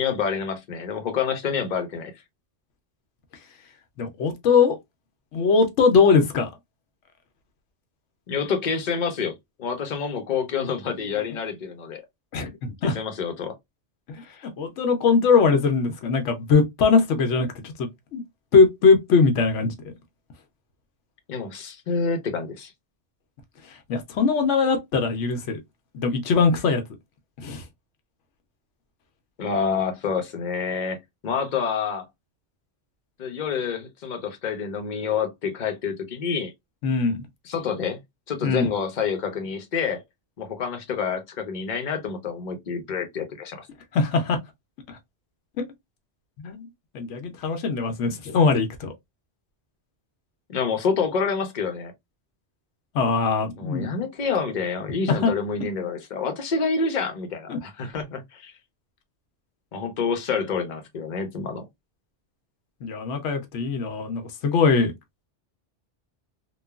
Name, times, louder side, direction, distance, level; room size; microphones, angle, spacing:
voice 1, 0.0-2.1 8.3-12.0 12.8-13.5 21.3-22.7 29.4-32.1 33.2-36.5 37.5-38.0 38.3-40.0 40.4-43.7 50.5-51.9 53.6-58.5 59.7-61.7, left 5 dB, 50° left, 0.7 m, -28 dB
voice 2, 4.0-4.8 5.3-6.5 12.3-12.9 14.1-18.2 18.5-19.9 23.9-25.6 25.9-26.8 27.4-27.7 36.8-37.3 38.4-38.7 43.9-44.4 44.9-45.0 45.6-45.7 46.4-46.7 46.9-48.9 52.9-53.9 55.1-55.3 57.5-57.6 62.8-64.9, left 4 dB, 85° left, 1.0 m, -21 dB
3.1 x 2.2 x 2.3 m
omnidirectional pair, 1.2 m